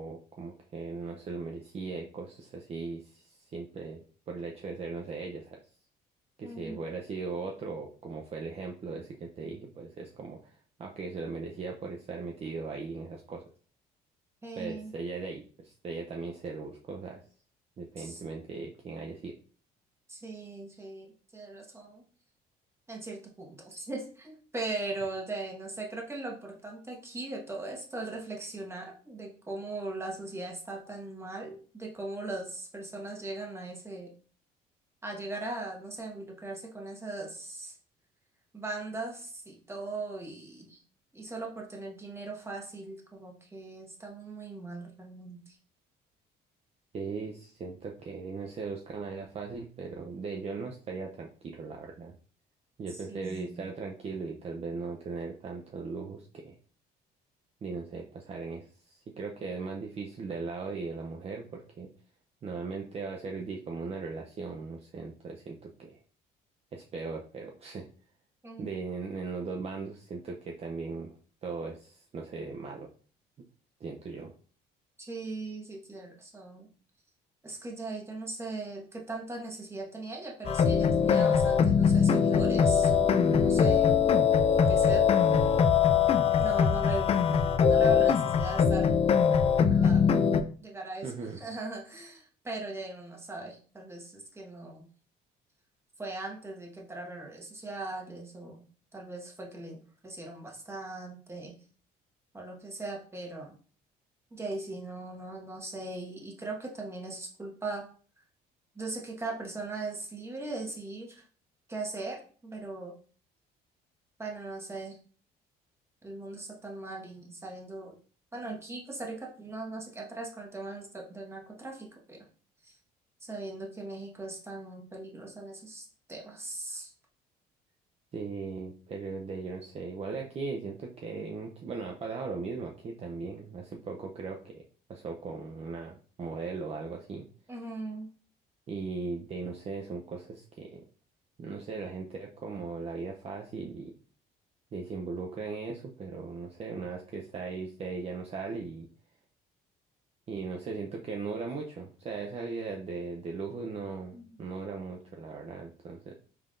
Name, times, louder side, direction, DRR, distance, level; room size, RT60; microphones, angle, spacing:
voice 1, 0.0-5.6 6.4-13.5 14.6-17.2 17.8-19.4 46.9-52.2 52.8-56.6 57.6-61.9 62.4-66.0 66.7-67.9 68.6-71.1 71.4-72.9 73.8-74.3 91.0-91.4 128.1-134.6 134.9-137.3 138.7-140.8 141.4-143.9 144.7-148.9 150.3-156.2, right 4 dB, 35° right, 1 dB, 0.6 m, -38 dB
voice 2, 6.4-6.8 14.4-14.9 18.0-18.2 20.1-22.0 22.9-34.1 35.0-37.7 38.5-40.8 41.1-45.6 53.1-53.6 68.4-68.8 75.1-76.7 77.4-84.0 84.5-85.0 86.4-87.1 87.6-88.9 89.7-90.0 90.6-94.8 96.0-98.6 98.9-101.5 102.3-103.6 104.3-107.8 108.7-111.2 111.7-112.9 114.2-115.0 116.0-117.9 118.3-122.2 122.6-122.7 123.2-126.9 137.5-138.1 154.1-154.2, right 2 dB, 15° right, 0 dB, 1.3 m, -39 dB
sound 1, 80.4-90.4, left 7 dB, 35° left, 0.4 m, -22 dB
5.6 x 3.3 x 2.5 m, 0.42 s
cardioid pair, 110°, 17 cm